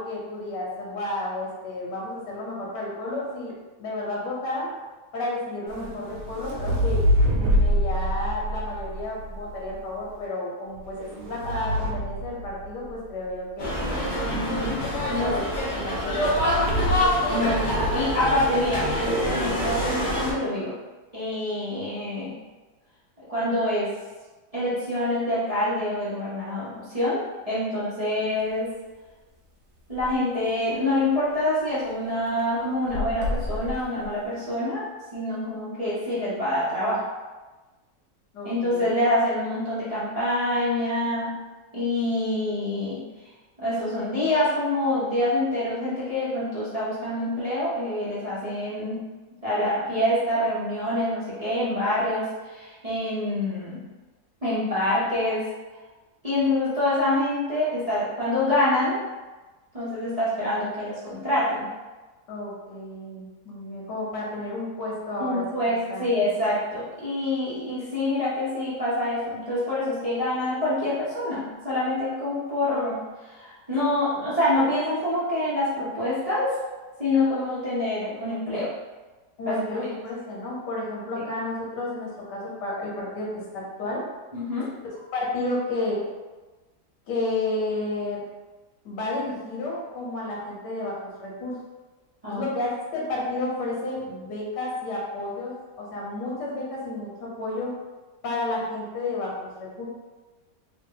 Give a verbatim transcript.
que podía ser, wow, este, vamos a hacer lo mejor para el pueblo. Si de verdad votara para decidir lo mejor del pueblo, creo que, que ya la mayoría votaría a favor, pero como pues es una para conveniencia del partido, pues creo yo que... Y aparte, mira, eh, cuando es elecciones de alcalde o de gobernación, entonces la gente no le importa si es una, como una buena persona o una mala persona, sino como que sí les va a dar trabajo. Okay. Entonces le hacen un montón de campaña y estos son días como días enteros, gente que de pronto está buscando empleo, eh, les hacen a la fiesta, reuniones, no sé qué, en barrios, en, en parques, y entonces toda esa gente está, cuando ganan, entonces está esperando que les contraten. Ok, muy bien, como para tener un puesto ahora. Un puesto, sí, exacto. Y, y sí, mira que sí pasa eso. Entonces por eso es que gana cualquier persona, solamente como por, no, o sea, no piensan como que en las propuestas, sino como tener un empleo. Básicamente, ¿no? Por ejemplo, acá nosotros, en nuestro caso, el partido que está actual, uh-huh. es un partido que, que va dirigido como a la gente de bajos recursos. Uh-huh. Lo que hace es que el partido ofrece becas y apoyos, o sea, muchas becas y mucho apoyo para la gente de bajos recursos.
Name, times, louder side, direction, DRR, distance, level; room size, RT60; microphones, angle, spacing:
voice 1, 0.0-3.5 3.8-4.7 5.1-7.0 7.6-13.8 15.0-15.4 15.7-16.7 17.1-17.5 38.3-38.9 62.3-66.3 79.4-83.3 83.5-84.0 85.1-86.0 87.1-88.2 88.8-91.5 92.3-97.7 98.2-99.9, left 2 dB, 85° left, -4 dB, 1.6 m, -31 dB
Balloon pulling over radiator, 5.7-9.8 10.7-13.1 16.4-17.3 17.6-18.1, equal, 80° right, 1.3 m, -25 dB
sound 1, 13.6-20.3, equal, 40° left, 0.7 m, -26 dB
voice 2, 14.2-14.8 15.1-15.3 17.3-20.7 21.1-22.3 23.3-23.9 24.5-28.7 29.9-34.9 35.1-37.0 38.4-41.3 41.7-43.0 43.6-49.0 49.4-53.8 54.4-55.4 56.2-59.0 59.7-61.7 65.2-76.5 77.0-78.7 79.4-79.9 81.1-81.2 84.3-84.7 92.2-92.4, left 1 dB, 30° right, -11 dB, 0.7 m, -26 dB
taking-sip, 28.4-28.6 29.1-29.2 29.4-29.5 29.7-30.1 30.7-30.8 31.2-31.9 32.3-34.5, left 2 dB, 60° right, 1.1 m, -32 dB
3.6 x 2.3 x 3.7 m, 1.2 s
omnidirectional pair, 1.8 m